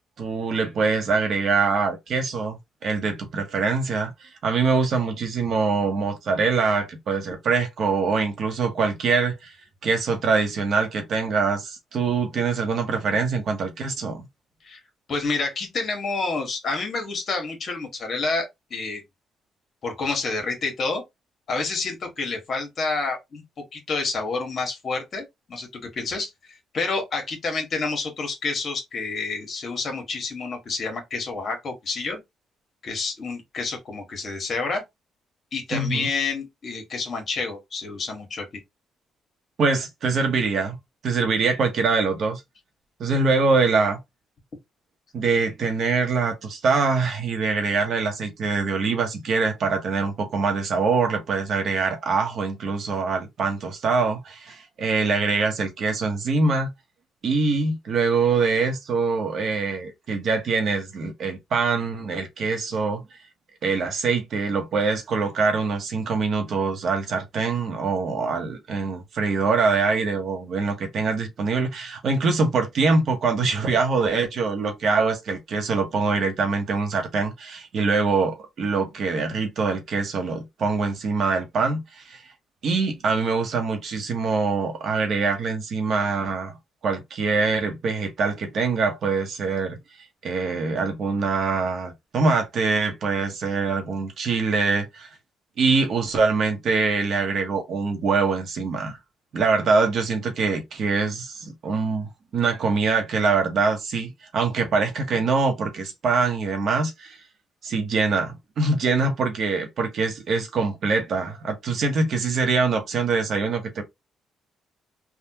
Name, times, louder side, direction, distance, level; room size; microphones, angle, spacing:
voice 1, 0.2-9.5 9.8-14.3 35.7-36.1 39.6-40.8 41.0-42.4 43.0-44.0 45.1-56.7 57.2-63.0 63.6-82.2 82.6-86.5 86.8-89.8 90.2-95.1 95.6-99.0 99.3-107.2 107.6-113.8, right 4 dB, 60° right, 1.0 m, -24 dB
voice 2, 15.1-19.0 19.8-21.0 21.5-23.4 23.7-32.2 32.8-34.8 35.5-38.5, left 3 dB, 50° left, 1.4 m, -29 dB
3.6 x 2.3 x 2.8 m
cardioid pair, 90°, 0 cm